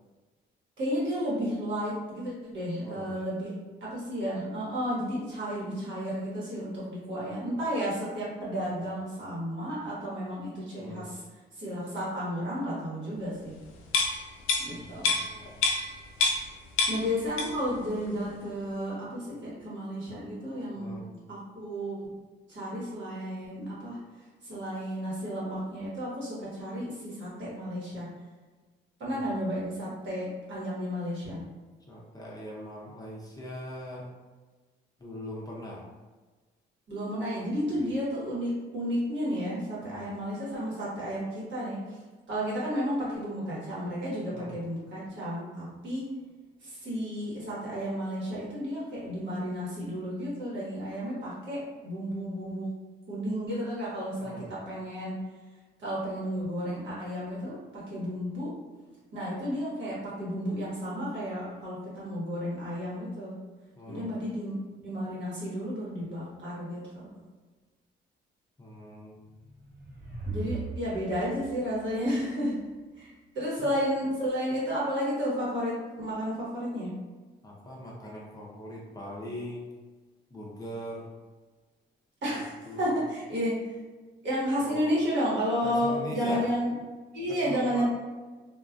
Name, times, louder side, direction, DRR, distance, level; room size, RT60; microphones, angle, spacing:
voice 1, 0.8-11.2 11.6-13.5 14.6-15.1 16.9-22.1 22.5-24.0 24.4-28.1 29.0-31.4 36.9-42.0 42.3-46.1 46.6-52.8 53.1-55.2 55.8-58.6 59.1-63.4 63.9-66.9 70.3-72.6 73.0-73.1 73.3-77.0 82.2-83.7 84.2-86.7 87.1-87.8, equal, 65° right, -7 dB, 1.2 m, -32 dB
voice 2, 2.8-3.2 8.7-9.0 10.8-11.1 14.7-15.6 20.7-21.0 29.1-29.2 31.9-34.1 35.0-35.8 37.8-37.9 39.8-40.1 44.3-44.6 54.2-54.5 63.8-64.1 68.6-69.3 73.6-73.8 77.4-79.7 80.3-81.0 82.3-83.0 84.6-84.9 85.6-86.5 87.3-87.8, equal, 20° left, -4 dB, 0.6 m, -41 dB
sound 1, 13.9-16.5 16.8-17.7 18.1-18.2, left 3 dB, 85° left, 0.4 m, -28 dB
Space ship, 69.3-72.8, right 3 dB, 45° right, 1.3 m, -40 dB
2.3 x 2.2 x 2.5 m, 1.3 s
cardioid pair, 90°, 20 cm